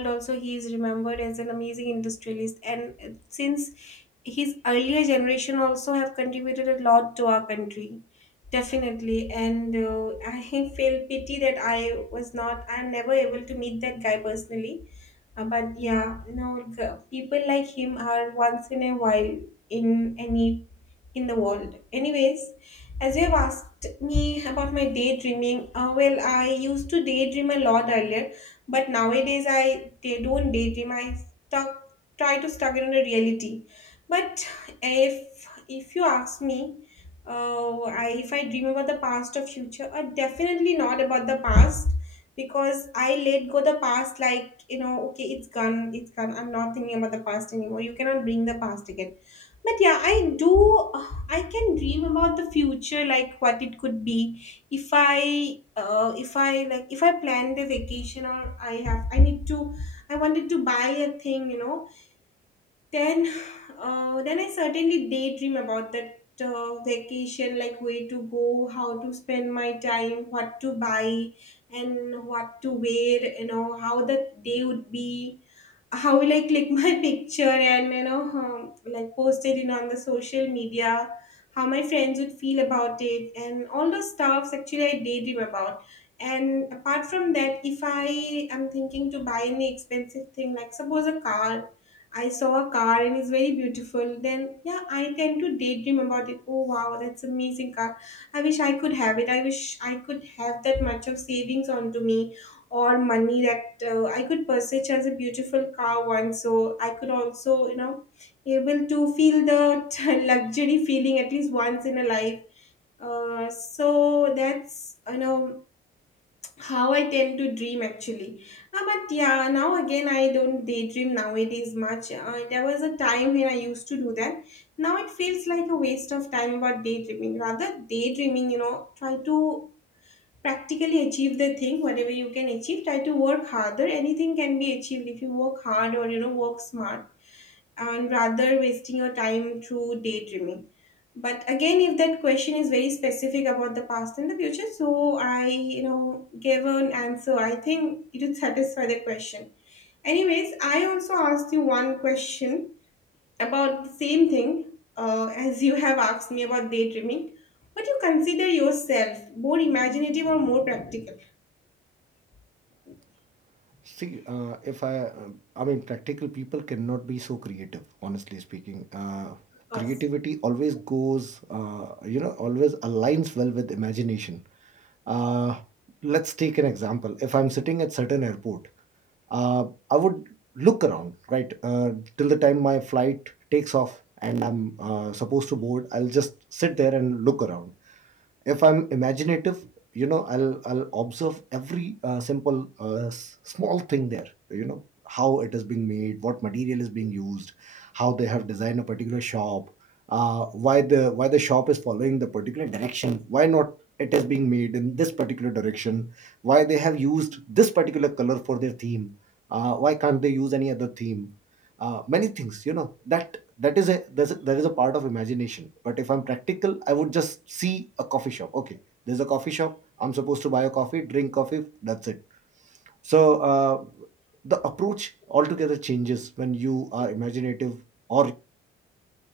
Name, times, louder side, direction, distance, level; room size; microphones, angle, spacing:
voice 1, 0.0-8.0 8.5-14.8 15.4-20.6 21.1-31.2 31.5-31.8 32.2-36.8 37.3-41.9 42.4-61.9 62.9-75.4 75.9-81.2 81.6-91.7 92.1-108.0 108.5-112.4 113.0-114.7 115.1-115.6 116.6-129.7 130.4-137.1 137.3-137.5 137.8-140.6 141.2-149.5 150.0-152.7 153.4-157.3 157.8-161.2 169.7-170.0, left 3 dB, 35° left, 1.1 m, -25 dB
voice 2, 163.9-169.4 169.7-174.4 175.1-175.6 176.0-178.6 179.3-180.2 180.6-183.2 183.5-187.7 188.5-189.6 189.9-194.2 194.5-194.8 195.1-199.6 200.1-209.1 209.5-211.3 211.8-213.3 213.6-217.8 218.1-218.6 219.1-222.2 223.0-223.9 224.4-227.8 228.1-228.3, right 6 dB, 35° right, 0.7 m, -25 dB
2.8 x 2.7 x 4.1 m
cardioid pair, 90°, 20 cm